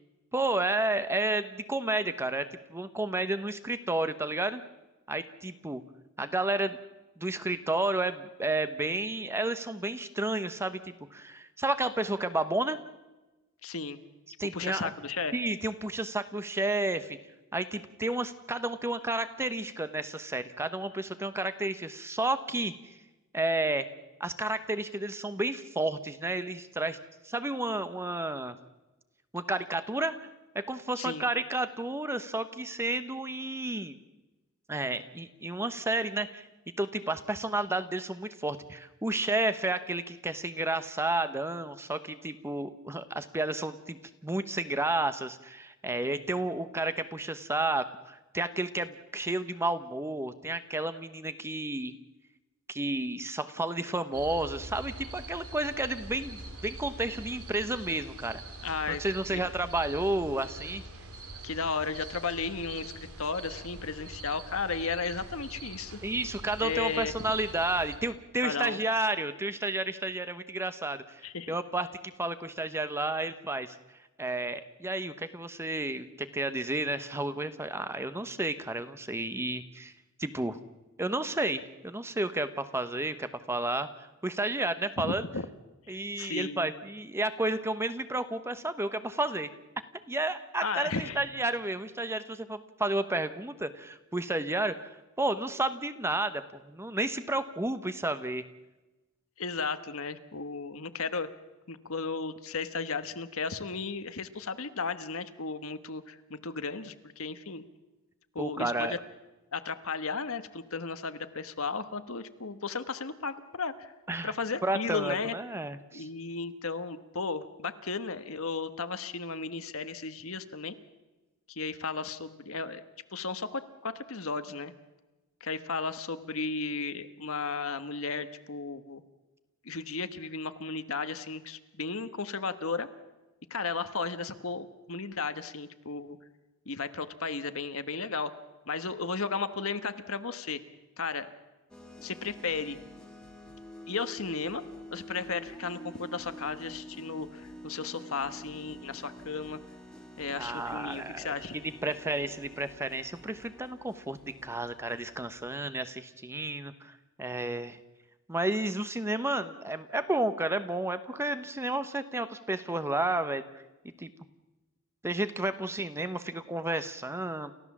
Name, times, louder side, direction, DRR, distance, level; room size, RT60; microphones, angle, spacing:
voice 1, 0.3-4.6 5.1-5.8 6.2-6.8 7.2-12.8 14.4-14.9 15.3-17.2 17.5-22.9 23.3-23.9 24.2-27.0 27.2-28.6 29.3-30.2 30.5-34.0 34.7-36.4 36.8-51.9 52.7-58.4 58.9-60.8 66.0-71.9 72.2-73.8 74.2-79.9 80.2-80.6 81.0-85.3 85.9-89.5 90.1-94.9 95.2-98.4 108.4-109.0 114.1-114.3 114.6-116.1 150.4-157.8 158.3-163.4 164.0-164.1 165.0-167.5, right 2 dB, 10° right, 11 dB, 0.9 m, -31 dB
voice 2, 13.6-14.0 14.5-15.3 31.0-31.2 58.6-59.0 59.3-59.4 61.4-62.9 63.2-66.0 66.6-67.1 68.4-68.8 71.2-71.5 85.0-85.4 85.9-86.7 90.6-91.2 99.4-101.3 101.7-107.6 108.3-109.0 109.5-113.9 114.2-115.3 115.9-120.7 121.5-122.8 123.1-124.7 125.4-129.0 129.6-132.9 133.5-136.2 136.7-138.3 138.7-140.6 141.0-141.3 142.0-142.8 143.9-144.6 144.9-149.6 150.2-151.6, left 4 dB, 70° left, 11 dB, 1.3 m, -34 dB
sound 1, 54.1-68.0, right 2 dB, 85° right, 3.5 m, -44 dB
sound 2, 141.7-155.6, left 1 dB, 5° left, 1.7 m, -49 dB
29.0 x 15.0 x 7.3 m, 1.1 s
head